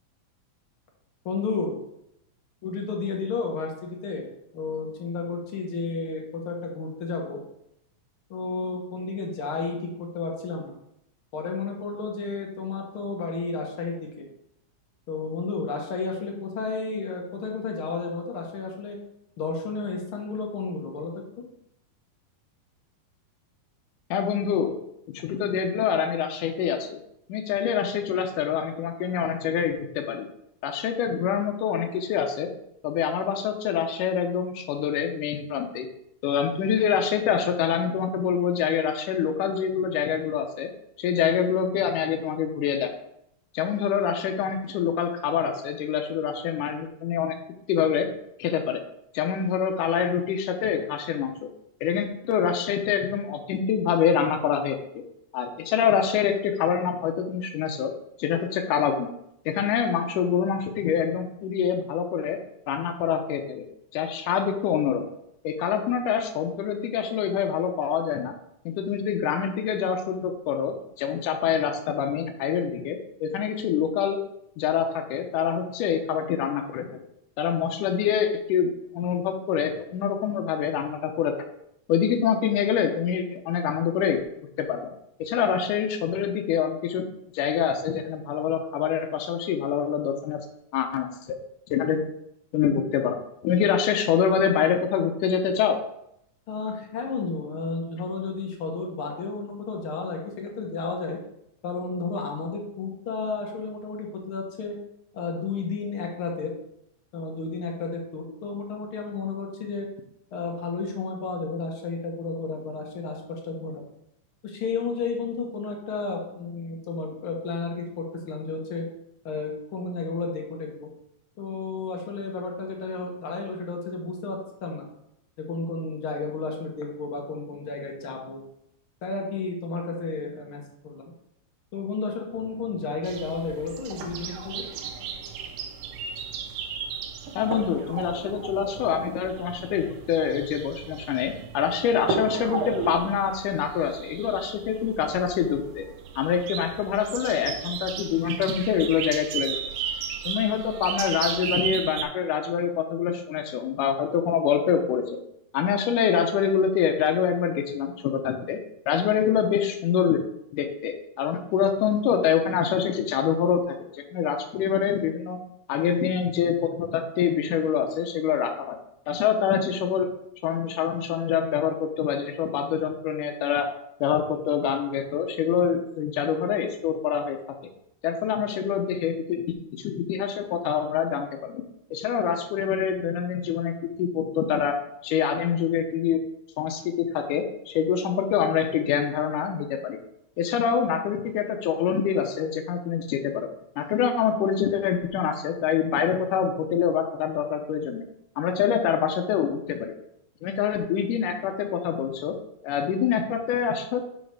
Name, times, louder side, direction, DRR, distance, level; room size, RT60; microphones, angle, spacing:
voice 1, 1.2-1.8 2.6-4.2 4.5-7.4 8.3-10.7 11.3-14.1 15.1-19.0 19.4-21.4 96.5-101.2 101.6-104.8 105.1-106.5 107.1-109.9 110.3-113.8 114.4-118.8 119.2-120.9 121.4-124.8 125.4-128.4 129.0-131.1 131.7-134.6, left 4 dB, 55° left, 0 dB, 1.6 m, -32 dB
voice 2, 24.1-24.8 25.1-27.0 27.3-30.3 30.6-32.5 32.8-35.9 36.2-40.7 41.0-42.9 43.5-47.4 47.7-48.1 48.4-48.8 49.1-51.3 51.8-55.0 55.3-57.9 58.2-59.1 59.5-62.4 62.7-63.7 63.9-65.0 65.4-68.3 68.7-74.2 74.6-76.9 77.4-81.3 81.9-84.2 84.6-84.9 85.2-87.1 87.3-90.4 90.7-91.4 91.7-92.0 92.5-93.2 93.4-95.8 137.4-145.9 146.2-149.7 150.3-155.2 155.5-158.6 158.9-160.2 160.5-165.4 165.7-168.8 169.1-170.1 170.4-173.7 174.0-177.4 178.0-181.6 181.9-184.8 185.0-186.2 186.6-190.0 190.4-193.5 193.8-198.0 198.4-199.9 200.4-202.4 202.6-204.0, left 8 dB, 80° left, 4 dB, 2.2 m, -25 dB
sound 1, 132.3-143.0, right 3 dB, 60° right, 1.9 m, -37 dB
sound 2, 133.0-152.0, right 8 dB, 90° right, 2.4 m, -36 dB
6.4 x 5.8 x 4.7 m, 0.77 s
omnidirectional pair, 3.8 m